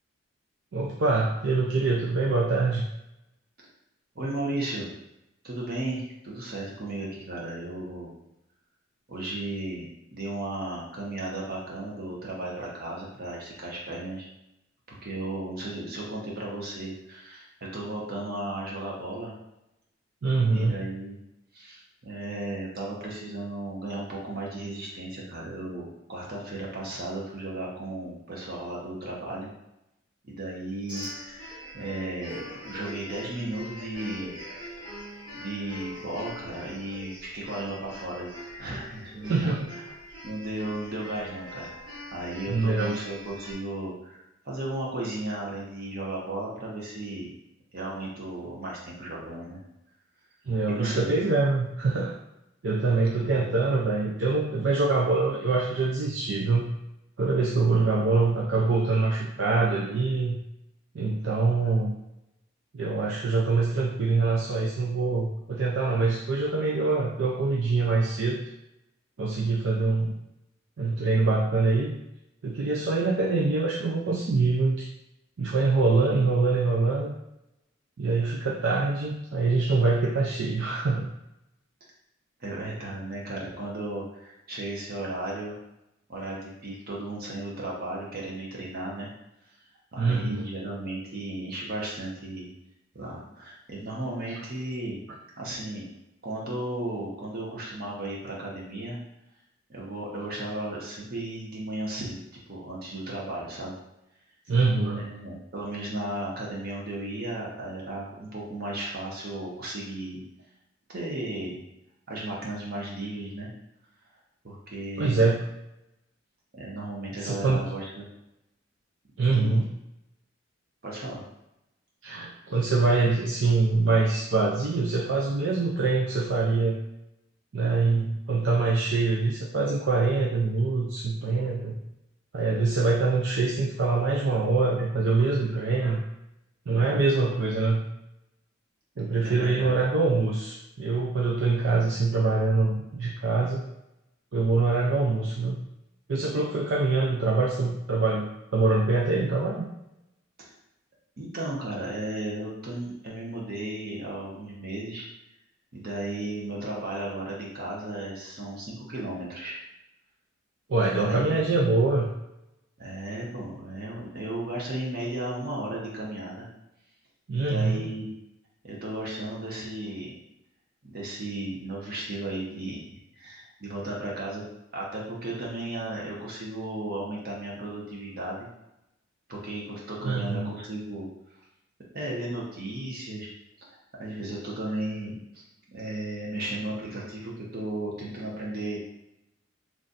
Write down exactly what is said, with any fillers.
Opa, e aí, meu querido, tudo bem? Boa tarde. Oi Maurício, tudo bem? Tudo certo comigo aqui, cara. Eu hoje dei uma caminhada bacana do trabalho para casa para esticar as pernas, porque eu não sei se eu contei para você, eu tô voltando a jogar bola e Uhum. aí é, eu tava precisando ganhar um pouco mais de resistência, cara. Eu quarta-feira passada eu fui jogar com o pessoal lá do trabalho e daí é, eu joguei dez minutos de de bola, cara, e fiquei com a língua pra fora. Não, não deu, não deu gás não, cara. Aí eu tô vendo Meu, se eu consigo fazer alguma coisinha além de jogar bola pra ver se eu aguento mais tempo jogando, né? E meu, você você? fez mesmo. Eu também tô tentando, velho. Eu não, vai jogar bola, eu acho que eu já desisti, viu? Toda vez que eu vou jogar bola, eu acabo voltando machucado ali. Então, eu acho que eu já tô mais tranquilo em relação a isso. Não vou, vou tentar, não. Mas hoje eu também dei uma, dei uma corridinha mais cedo. Consegui fazer um, um treino bacana aí. Eu queria só ir na academia, eu acho que eu vou conseguir, viu? A gente vai enrolando, enrolando, enrolando. E aí fica tarde, aí a gente não vai porque tá cheio. É verdade, né, cara? Quando chega esse horário, horário de pico, todo mundo saindo do trabalho, querendo ir treinar, né? Aí Uhum. geralmente enche bastante lá. E normalmente, assim, quando, quando eu costumava ir pra academia, Eu, go- eu gostava sempre de manhã cedo, tipo, antes do trabalho, sabe? Uhum. É, pelo menos na academia onde eu ia, era um pouco mais fácil conseguir ter as máquinas mais livres, né? Pois Porque é, é, normalmente a você galera quando, gosta uhum. de. Pode falar. Quando você vai assim, mais vazio, você faz o mesmo treino que você faria, né? E quando tá mais cheio ali, você faz em quarenta minutos, cinquenta. Aí às vezes você vai estar muito cheio, você tem que falar mais de uma hora para fazer o mesmo treino. Não é a mesma coisa, né? Eu É prefiro ir no verdade. horário do almoço. Eu, quando eu tô em casa, assim, trabalhando de casa, eu vou no horário do almoço, né? E você falou que foi caminhando do trabalho, você trabalha, tá morando perto aí do trabalho? Então, cara, é, eu tô, em- eu me mudei há alguns meses, e daí meu trabalho agora de casa é- são cinco quilômetros. Ué, E então uma daí, caminhadinha boa. é, pô, é, eu eu gasto em média uma hora de caminhada. E Uhum. daí eu tô gostando desse, desse novo estilo aí de, de voltar para casa, até porque também ah, eu consigo aumentar minha produtividade, porque enquanto eu tô caminhando eu Uhum. consigo é, ler notícias, às vezes eu tô também é, mexendo no aplicativo que eu tô tentando aprender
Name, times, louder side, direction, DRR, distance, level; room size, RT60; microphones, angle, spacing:
voice 1, 0.7-2.8 20.2-20.8 39.3-39.7 42.5-43.0 50.5-52.2 52.6-56.7 57.2-60.4 60.9-61.9 62.7-68.4 69.2-70.2 70.8-71.9 72.4-74.8 75.4-77.1 78.0-81.1 90.0-90.4 104.5-105.0 115.0-115.4 117.2-117.6 119.2-119.7 122.0-126.8 127.5-131.7 132.3-136.0 136.7-137.8 139.0-143.6 144.3-145.6 146.1-149.7 160.7-162.1 167.3-167.9 180.0-180.5, right 3 dB, 65° right, -4 dB, 0.5 m, -24 dB
voice 2, 4.1-4.9 5.4-8.1 9.1-14.3 14.9-17.5 17.7-19.3 20.5-21.2 21.5-29.5 30.2-34.3 35.3-38.3 38.6-39.5 40.2-41.7 42.1-47.3 47.7-49.6 50.7-51.1 53.2-53.5 82.4-85.5 86.1-89.1 89.9-92.5 92.9-95.0 95.4-95.9 96.2-99.0 99.7-102.2 102.5-103.7 104.9-110.2 110.9-111.6 112.1-113.5 114.4-115.2 116.5-118.1 119.3-119.6 120.8-121.2 139.2-139.8 150.4-150.5 151.2-155.1 155.7-159.6 160.8-161.4 162.8-166.5 167.3-168.1 168.6-170.1 170.8-172.9 173.2-174.4 174.7-178.5 179.3-181.1 181.9-183.3 183.7-185.4 185.7-188.8, right 1 dB, 50° right, -3 dB, 1.0 m, -35 dB
sound 1, 30.9-43.5, equal, 25° right, 1.0 m, -43 dB
3.1 x 2.5 x 3.9 m, 0.87 s
head